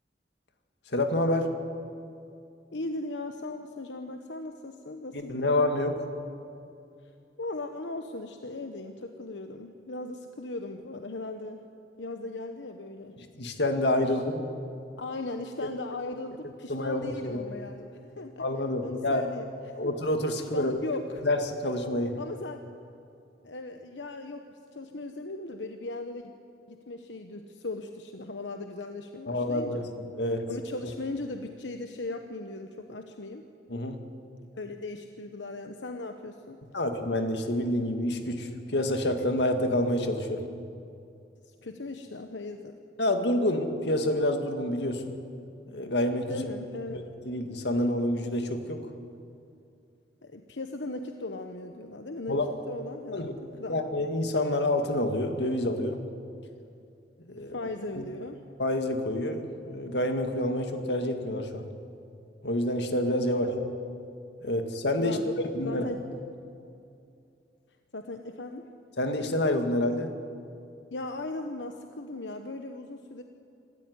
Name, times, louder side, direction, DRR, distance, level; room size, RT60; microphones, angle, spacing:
voice 1, 0.9-1.5 5.1-5.9 13.2-14.4 16.7-17.4 18.4-19.3 19.8-20.8 21.2-22.1 29.3-29.8 30.2-30.4 33.7-34.0 36.7-40.4 43.0-45.1 45.7-46.4 46.9-48.8 52.3-52.5 53.1-53.3 53.7-56.0 57.3-57.6 58.0-58.1 58.6-61.6 62.4-63.5 64.4-65.2 65.5-65.9 69.0-70.1, left 1 dB, 70° left, 6 dB, 2.1 m, -28 dB
voice 2, 2.7-5.7 7.4-11.6 12.0-13.2 14.1-14.2 15.0-17.9 18.2-18.4 18.8-19.9 20.4-21.4 22.2-22.6 23.4-26.3 26.7-29.9 30.5-33.4 34.5-36.6 41.5-42.7 46.3-47.0 50.2-52.4 52.7-53.3 53.6-53.8 57.5-58.4 63.3-63.6 65.0-66.0 67.9-68.7 70.9-73.2, left 2 dB, 90° left, 6 dB, 1.1 m, -38 dB
26.0 x 13.5 x 9.7 m, 2.6 s
head